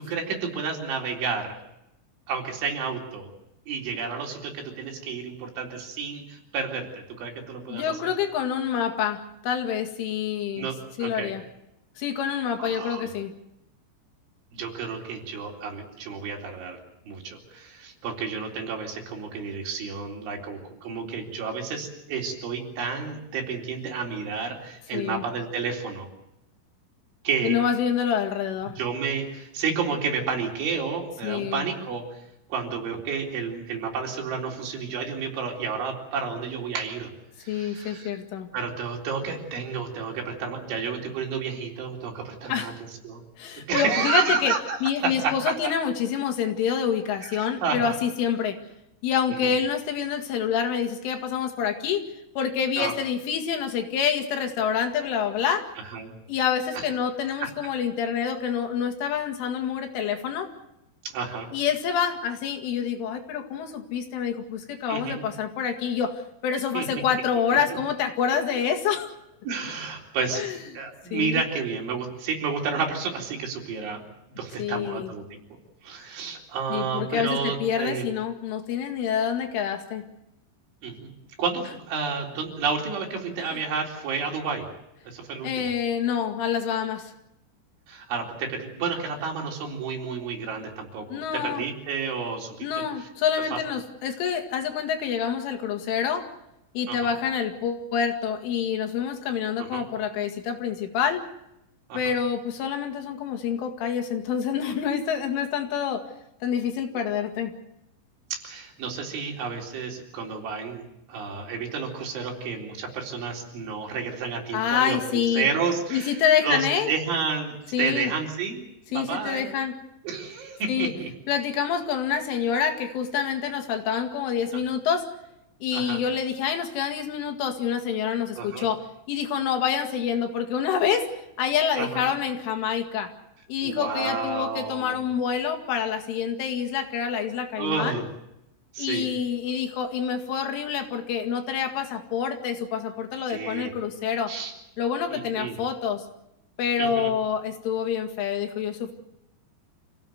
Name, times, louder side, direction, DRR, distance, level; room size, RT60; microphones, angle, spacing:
voice 1, 0.0-1.5 2.3-3.3 3.7-8.1 10.6-11.3 12.6-13.1 14.5-16.8 17.1-26.1 27.2-27.6 28.6-32.0 32.5-37.1 37.4-38.1 38.5-42.7 43.0-43.2 43.7-44.8 45.0-45.7 47.2-48.0 49.4-49.5 52.8-52.9 55.9-56.2 57.4-57.5 61.0-61.5 64.9-65.2 66.7-66.9 69.5-70.5 70.7-74.0 74.4-75.4 75.8-78.0 80.8-81.1 81.4-84.7 85.1-85.7 87.9-93.1 93.5-93.6 96.9-97.1 99.7-99.8 101.9-102.1 108.3-115.0 115.3-118.6 118.9-119.5 120.0-121.1 124.5-124.6 125.7-126.0 128.4-128.7 131.7-132.0 133.6-135.0 137.6-138.1 138.7-139.1 143.3-143.7 144.3-144.5 145.1-145.6 146.8-147.1, right 5 dB, 75° right, 0 dB, 6.3 m, -31 dB
voice 2, 7.7-10.7 11.0-11.4 12.0-13.3 24.9-25.2 27.4-28.8 31.2-31.6 37.5-38.5 42.5-42.8 43.4-44.5 44.8-48.6 49.0-52.1 52.4-55.7 56.3-60.5 61.5-69.1 70.3-70.6 71.1-71.4 74.6-75.1 76.7-80.0 83.4-83.6 85.4-87.1 91.1-91.6 92.6-96.3 96.7-101.2 101.9-106.0 106.4-107.5 114.5-115.5 115.9-116.9 117.7-118.1 118.9-119.7 120.7-120.9 121.3-125.1 125.6-131.1 131.4-133.1 133.5-138.0 138.8-144.3 144.8-146.0 146.6-148.9, left 8 dB, 85° left, 5 dB, 4.6 m, -27 dB
27.5 x 16.5 x 7.9 m, 0.86 s
omnidirectional pair, 5.5 m